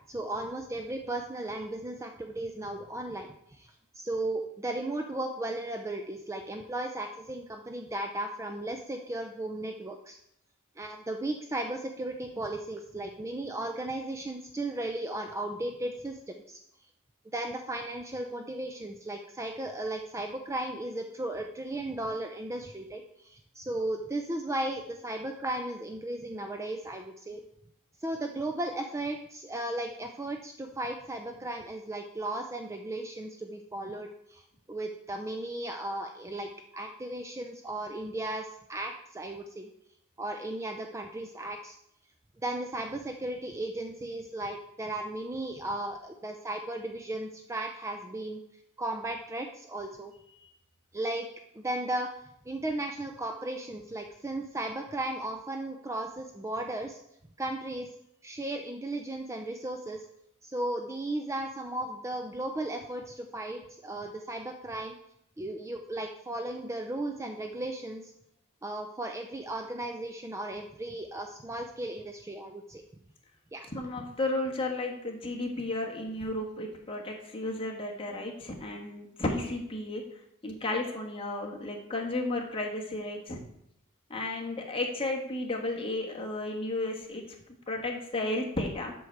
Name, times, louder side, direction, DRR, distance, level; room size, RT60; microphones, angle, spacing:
voice 1, 0.0-10.2 10.8-16.6 17.3-27.4 28.0-34.4 34.7-39.7 40.2-41.8 42.4-48.4 48.8-50.1 50.9-51.3 51.6-52.1 52.5-57.0 57.4-57.9 58.2-60.0 60.4-65.0 65.4-68.1 68.6-72.8 73.5-73.7, right 1 dB, 15° right, 4 dB, 0.4 m, -35 dB
voice 2, 73.7-80.0 80.4-83.4 84.1-87.2 87.7-88.9, left 2 dB, 25° left, 0 dB, 1.5 m, -33 dB
8.1 x 4.6 x 6.5 m, 0.79 s
head